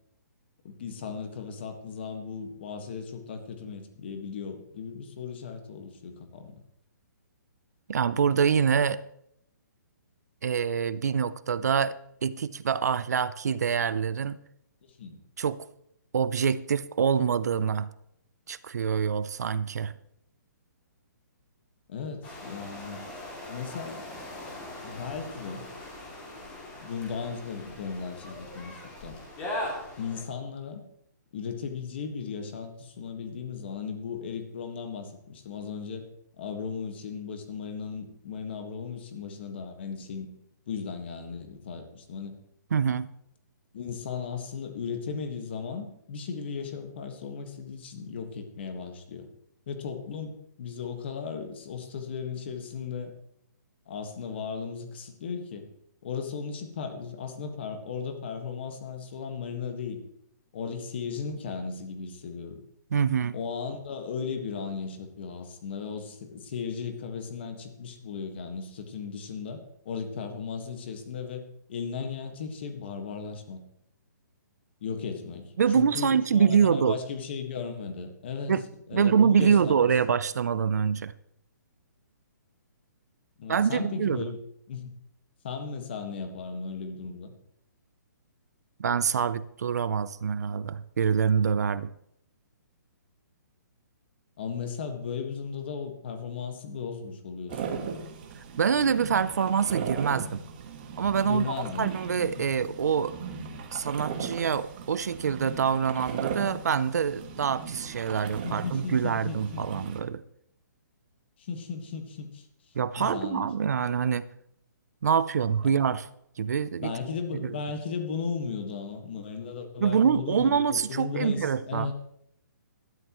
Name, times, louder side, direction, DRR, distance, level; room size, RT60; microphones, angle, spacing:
voice 1, 0.6-6.5 15.0-15.2 21.9-23.1 23.5-24.0 24.8-25.7 26.8-29.2 30.0-30.8 31.3-36.0 36.4-40.3 40.7-42.4 43.7-49.3 49.7-53.1 53.9-55.7 56.0-60.0 60.5-62.6 63.3-73.6 74.8-78.6 78.9-79.8 83.4-84.4 84.7-84.9 85.4-87.3 94.4-97.8 101.2-101.9 102.4-102.5 108.4-109.6 111.4-112.5 113.0-113.5 116.8-121.9, left 5 dB, 35° left, 6 dB, 1.6 m, -36 dB
voice 2, 7.9-9.0 10.4-14.4 15.4-15.7 16.1-17.9 18.5-19.9 42.7-43.1 62.9-63.3 75.6-77.0 78.5-78.6 78.9-81.1 83.5-84.3 88.8-91.9 98.6-100.4 101.0-101.4 101.8-103.2 103.7-110.2 112.8-114.3 115.0-116.1 116.4-116.9 117.4-117.5 119.8-121.9, right 7 dB, 60° right, 16 dB, 0.6 m, -25 dB
sound 1, 22.2-30.2, left 1 dB, 15° left, 2.7 m, -40 dB
sound 2, 97.5-110.0, right 6 dB, 30° right, 1.4 m, -38 dB
17.5 x 12.5 x 3.1 m, 0.74 s
hypercardioid pair, 175°, 10 cm